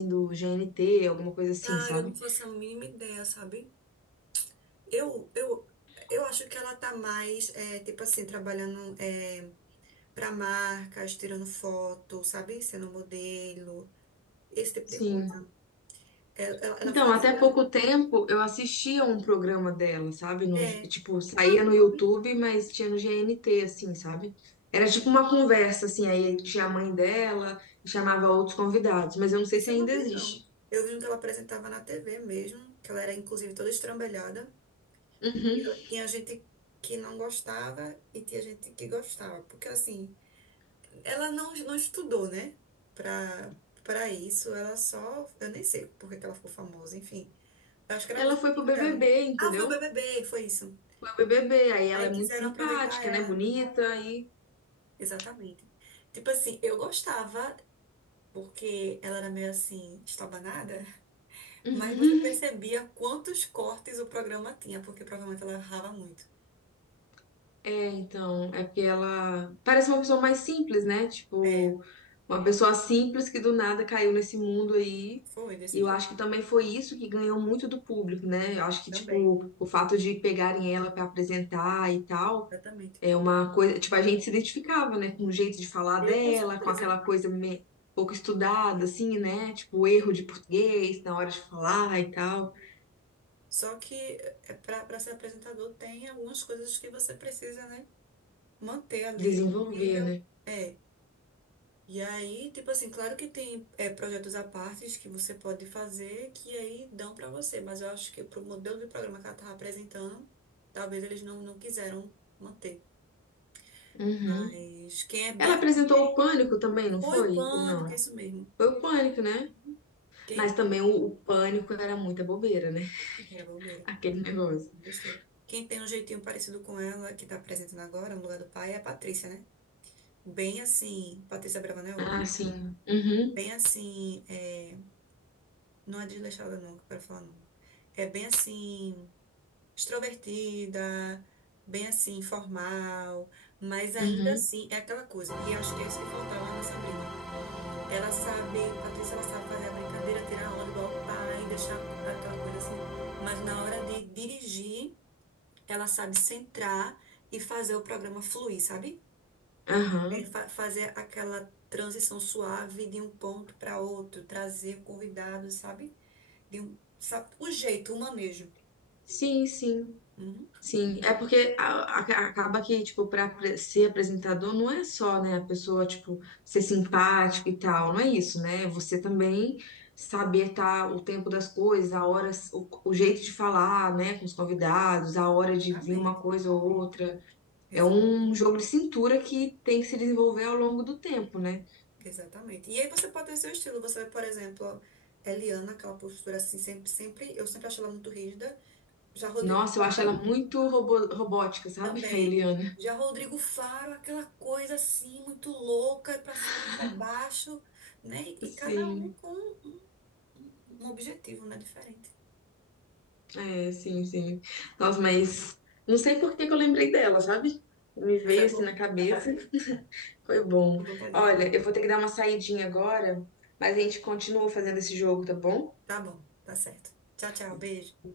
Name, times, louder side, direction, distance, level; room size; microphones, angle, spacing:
voice 1, 0.0-2.1 15.0-15.4 16.8-24.3 24.7-30.3 35.2-35.7 48.2-49.7 51.0-54.2 61.6-62.3 67.6-71.8 72.3-75.2 75.7-82.5 83.0-87.6 88.0-92.7 99.2-100.2 113.9-114.6 115.4-117.9 118.6-119.5 120.4-123.3 123.6-125.2 132.0-133.4 144.0-144.4 159.7-160.2 169.1-170.0 170.6-179.8 180.1-187.2 187.7-191.6 199.4-202.7 206.4-206.9 208.6-209.1 213.3-215.5 215.9-217.6 218.0-223.2 223.6-225.7, left 3 dB, 75° left, 0.7 m, -27 dB
voice 2, 1.6-3.7 4.3-4.5 4.9-5.6 6.0-9.5 10.2-13.9 14.5-15.5 16.4-17.5 20.5-20.9 21.4-22.0 29.5-30.4 30.7-34.5 35.5-36.4 36.8-40.5 40.9-42.5 43.0-43.6 43.8-47.3 47.6-48.4 48.7-49.1 49.4-50.8 51.9-53.4 55.0-55.5 55.8-57.6 58.3-61.0 61.3-66.1 71.4-71.7 75.4-76.0 78.9-79.3 82.5-83.0 86.0-87.0 89.9-90.0 92.2-92.6 93.5-97.9 98.6-100.1 100.5-100.8 101.9-110.3 110.7-112.8 113.6-113.9 114.3-115.9 117.0-118.5 119.6-119.8 120.3-120.5 123.3-123.8 124.7-125.2 125.5-129.5 130.2-132.1 133.4-134.9 135.9-139.1 139.8-141.3 141.7-154.9 155.7-159.0 160.1-168.5 170.2-170.5 185.7-186.1 187.7-187.8 188.2-188.3 192.0-195.0 195.2-198.6 199.1-200.2 201.8-202.4 202.8-209.8 210.4-212.1 218.3-218.8 220.8-221.3 225.9-226.8 227.2-227.9, right 5 dB, 55° right, 0.6 m, -36 dB
sound 1, 145.3-154.0, equal, ahead, 0.3 m, -39 dB
2.9 x 2.7 x 2.5 m
head